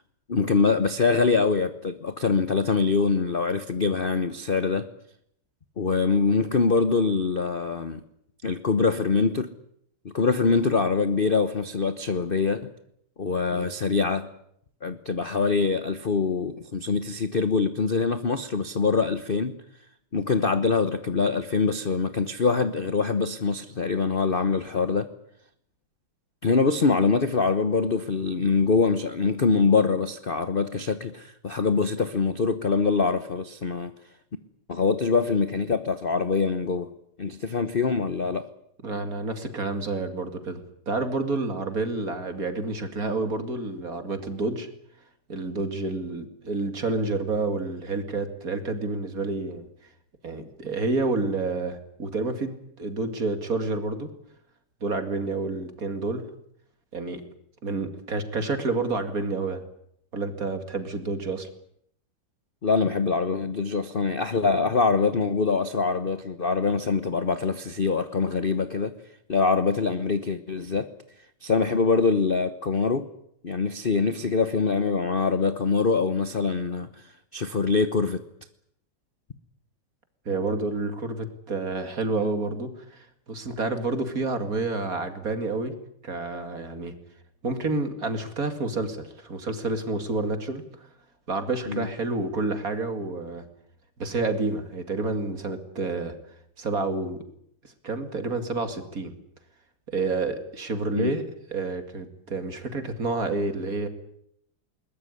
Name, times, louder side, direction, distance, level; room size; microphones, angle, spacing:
voice 1, 0.3-4.9 5.8-8.0 8.4-9.5 10.0-12.7 13.2-14.3 14.8-19.5 20.1-25.1 26.4-33.9 34.7-36.9 37.2-38.5 62.6-68.9 69.3-70.9 71.4-73.1 73.4-76.9 77.3-78.2 91.7-91.9 100.9-101.2, left 4 dB, 40° left, 0.8 m, -24 dB
voice 2, 38.8-44.7 45.3-49.7 50.2-54.1 54.8-56.2 56.9-57.2 57.6-59.6 60.1-61.5 80.3-85.7 86.0-86.9 87.4-90.6 91.3-93.5 94.0-96.1 96.6-97.2 97.8-99.1 99.9-101.2 101.5-103.9, right 3 dB, 40° right, 2.7 m, -29 dB
21.5 x 20.5 x 9.9 m
omnidirectional pair, 2.4 m